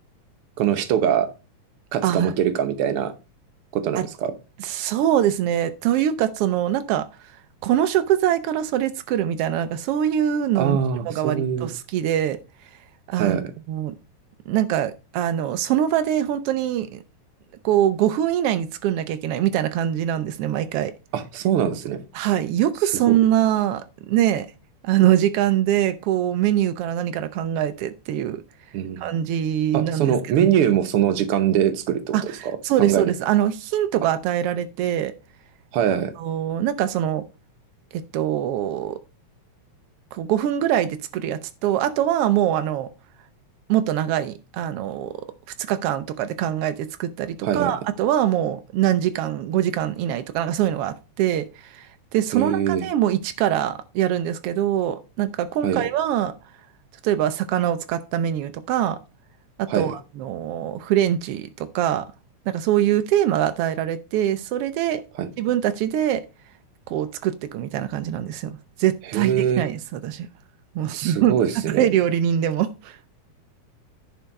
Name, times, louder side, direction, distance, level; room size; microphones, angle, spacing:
voice 1, 0.6-1.3 1.9-3.1 3.7-4.3 10.6-11.7 13.2-13.5 21.1-22.0 23.1-23.2 28.7-29.1 29.7-32.6 32.9-33.1 35.7-36.1 47.4-47.7 52.3-52.9 55.6-55.8 59.7-59.9 65.2-65.3 69.1-69.6 70.9-71.9, right 9 dB, 65° right, 1.6 m, -23 dB
voice 2, 2.0-2.3 3.9-4.1 4.6-7.4 7.6-10.8 11.0-12.4 13.1-13.4 13.7-13.9 14.5-17.0 17.6-20.9 22.1-24.5 24.8-28.4 29.0-30.5 32.1-35.1 36.2-37.2 37.9-39.0 40.1-42.9 43.7-45.3 45.6-56.3 57.0-59.0 59.6-62.1 62.5-65.0 65.4-66.2 66.9-70.3 70.7-73.0, right 11 dB, 80° right, 1.3 m, -23 dB
10.5 x 4.6 x 5.2 m
omnidirectional pair, 3.3 m